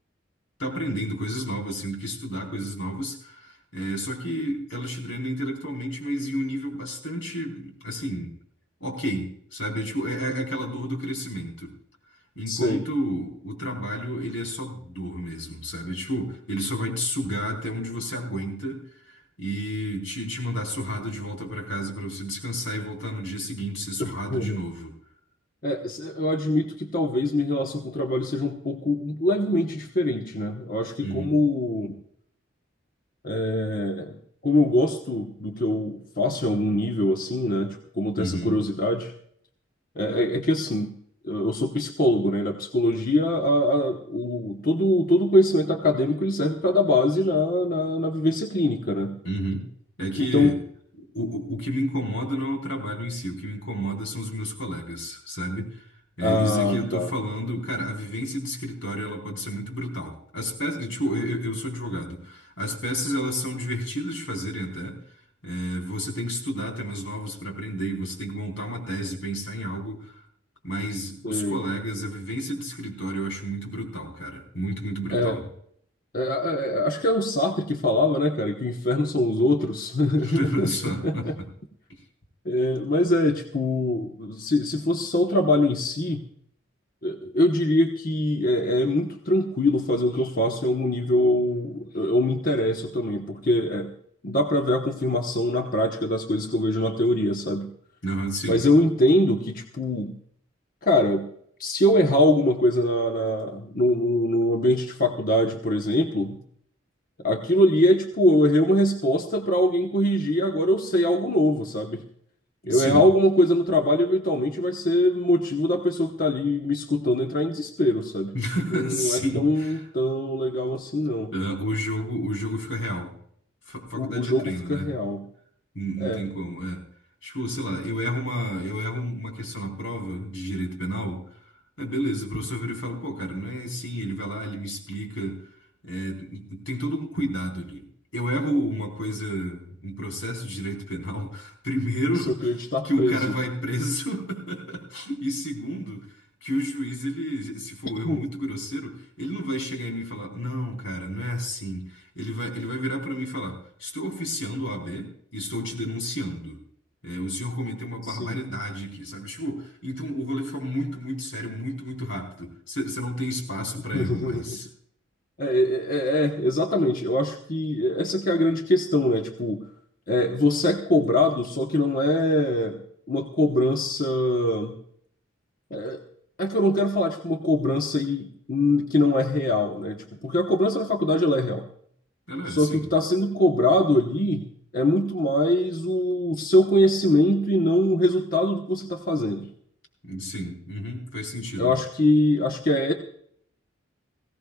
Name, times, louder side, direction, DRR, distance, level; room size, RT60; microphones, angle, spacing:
voice 1, 0.6-8.3 8.8-11.7 12.4-24.9 31.0-31.4 38.2-38.6 49.2-49.6 50.0-50.6 51.1-55.8 56.2-65.0 65.4-70.2 70.6-75.4 80.2-81.4 81.9-82.0 98.0-98.6 112.6-113.0 118.3-119.8 121.3-123.1 123.7-124.9 125.7-126.8 127.2-131.2 131.8-135.5 135.8-137.9 138.1-142.5 142.8-146.1 146.4-156.6 157.0-164.7 182.3-182.8 190.0-191.7, equal, 90° left, 2 dB, 4.3 m, -31 dB
voice 2, 12.5-12.8 24.0-24.6 25.6-32.0 33.2-34.2 34.4-39.1 40.0-40.9 41.2-49.2 50.2-50.5 56.2-57.1 71.2-71.6 75.1-75.4 76.1-80.7 81.0-81.4 82.4-86.3 87.0-93.9 94.2-97.7 98.5-100.1 100.8-101.3 101.6-106.4 107.2-112.0 112.7-118.3 118.7-121.3 123.9-125.2 126.0-126.2 142.3-143.2 148.0-148.2 158.1-158.3 163.9-164.6 165.4-169.7 170.1-172.8 173.1-174.8 175.7-176.0 176.4-181.6 182.5-184.5 184.7-189.5 191.6-192.9, left 1 dB, 50° left, 3 dB, 1.1 m, -23 dB
21.0 x 16.5 x 2.4 m, 0.64 s
head